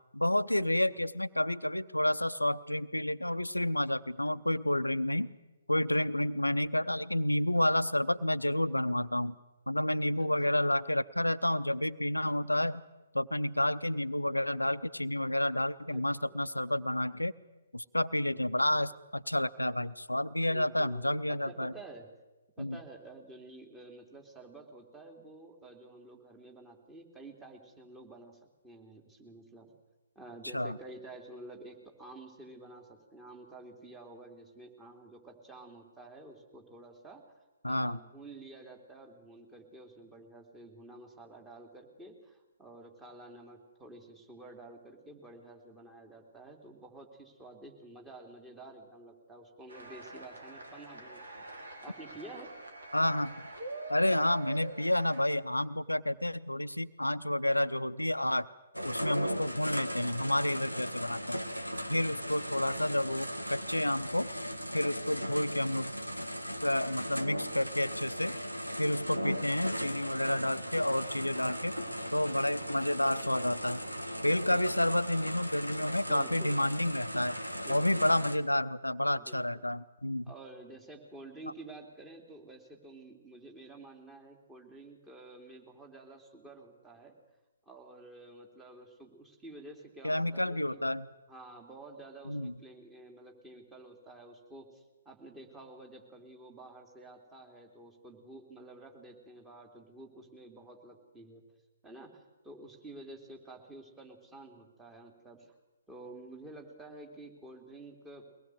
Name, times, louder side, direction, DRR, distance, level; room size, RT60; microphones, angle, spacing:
voice 1, 0.1-5.3 5.7-9.3 9.7-12.8 13.1-17.3 17.7-21.7 22.6-22.8 30.5-30.8 37.6-38.0 52.9-53.3 53.9-58.5 58.8-61.4 61.9-64.3 64.7-66.0 66.6-68.4 68.8-71.7 72.1-73.8 74.2-77.4 77.7-80.3 90.0-91.1 92.3-92.5, left 1 dB, 85° left, 13 dB, 0.7 m, -30 dB
voice 2, 10.2-10.6 15.9-16.4 20.5-22.1 22.6-29.7 30.1-37.2 37.6-51.5 51.8-52.5 69.1-69.4 74.5-74.7 76.1-76.7 79.1-79.7 80.3-87.1 87.6-90.8 91.3-101.4 101.8-105.5 105.9-108.2, right 2 dB, 10° right, 3 dB, 3.3 m, -50 dB
sound 1, 49.7-55.2, right 2 dB, 65° right, 4.3 m, -45 dB
sound 2, 58.7-78.4, equal, 90° right, 1.8 m, -37 dB
23.5 x 19.0 x 8.0 m, 1.2 s
figure-of-eight pair, 130°, 0 cm